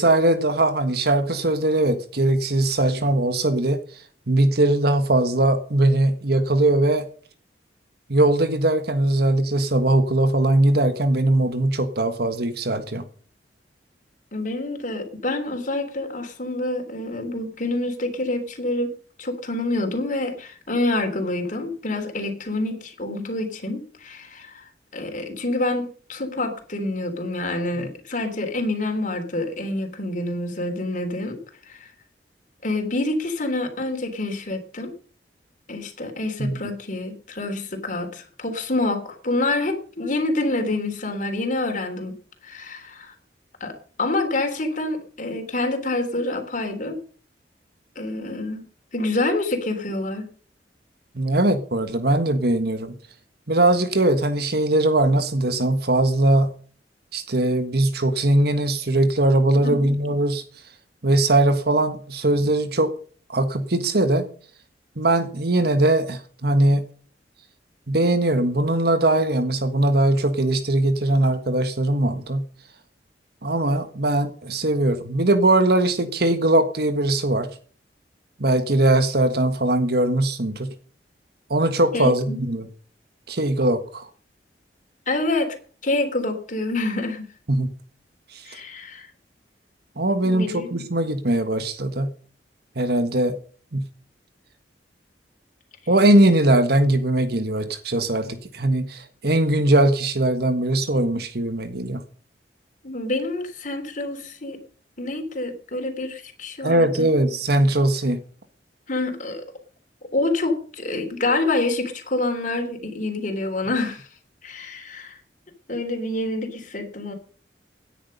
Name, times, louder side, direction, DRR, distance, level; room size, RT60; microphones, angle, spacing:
voice 1, 0.0-3.8 4.3-7.0 8.1-13.0 36.4-36.6 51.1-52.9 53.5-56.5 57.1-60.4 61.0-62.9 63.3-64.3 65.0-66.8 67.9-72.4 73.4-77.5 78.4-80.7 81.5-82.7 83.3-84.1 87.5-87.7 88.3-88.4 90.0-92.1 92.7-93.4 93.7-93.8 95.9-102.0 106.6-108.2, right 1 dB, 65° right, 9 dB, 1.5 m, -20 dB
voice 2, 14.3-18.9 19.2-31.4 31.6-31.9 32.6-34.9 35.7-42.2 42.4-43.1 43.6-47.0 47.9-48.6 48.9-50.3 59.5-59.9 81.9-82.4 85.1-85.5 85.8-87.3 88.4-89.1 90.2-90.8 102.8-104.6 105.0-106.9 108.9-109.4 110.1-114.1 114.4-115.2 115.7-117.1, left 2 dB, 45° left, 5 dB, 3.5 m, -27 dB
17.5 x 10.0 x 5.4 m, 0.43 s
head